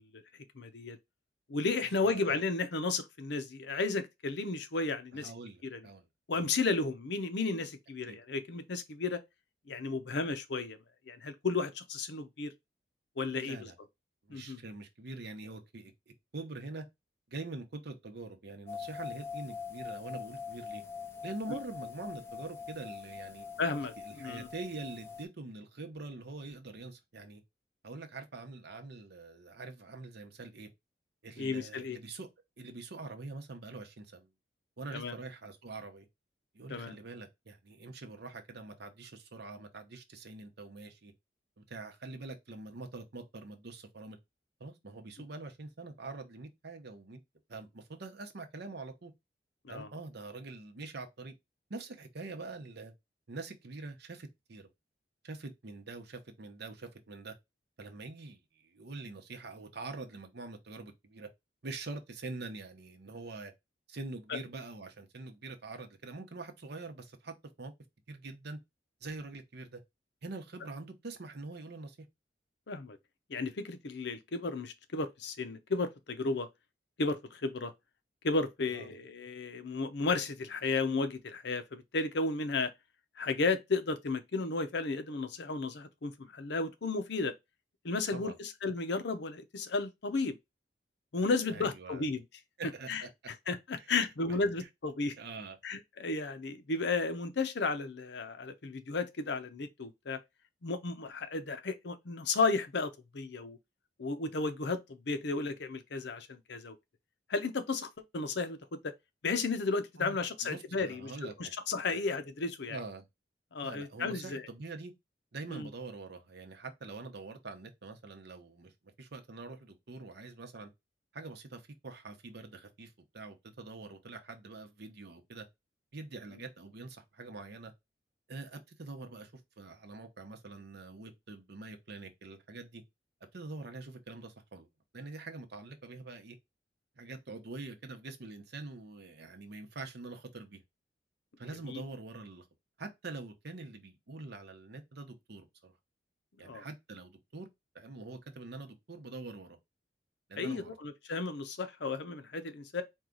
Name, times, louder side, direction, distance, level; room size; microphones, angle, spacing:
voice 1, 0.6-1.0 1.5-5.3 5.6-5.8 6.3-9.2 9.7-10.8 11.1-12.5 13.2-13.7 14.3-14.6 23.6-23.9 24.2-24.5 31.4-32.0 34.9-35.1 36.7-36.9 49.6-49.9 64.3-64.4 72.7-73.0 73.3-76.5 77.0-77.7 78.2-82.7 83.2-87.3 87.8-90.3 91.1-92.2 92.9-93.0 93.5-95.1 95.6-100.2 100.6-103.6 104.0-106.8 107.3-107.9 108.1-108.9 109.2-112.8 113.5-114.4 115.5-115.7 141.7-141.8 146.4-146.6 150.4-152.8, left 3 dB, 70° left, 0.7 m, -33 dB
voice 2, 5.1-6.1 6.3-6.6 8.1-8.2 13.3-13.8 14.3-15.9 16.3-16.8 17.3-20.8 21.2-23.5 24.0-27.4 27.8-30.7 31.2-32.3 32.6-34.3 34.8-36.1 36.5-41.1 41.6-44.2 44.6-47.2 47.5-49.1 49.7-51.3 51.7-52.9 53.3-54.7 55.2-57.3 57.8-61.3 61.6-63.5 63.9-67.7 68.1-68.6 69.0-69.8 70.2-72.1 78.7-78.9 88.1-88.4 91.2-92.1 92.6-93.1 93.7-94.4 95.2-95.6 110.0-110.2 110.4-111.5 111.9-112.0 112.7-113.1 113.6-114.9 115.3-118.7 119.0-120.7 121.1-125.5 125.9-127.7 128.3-132.8 133.3-134.7 134.9-136.4 137.0-140.6 141.4-142.5 142.8-145.7 146.4-147.5 147.7-149.6 150.3-150.7, right 3 dB, 65° right, 0.9 m, -45 dB
sound 1, 18.7-25.2, left 6 dB, 15° left, 0.8 m, -43 dB
4.5 x 2.3 x 3.8 m
head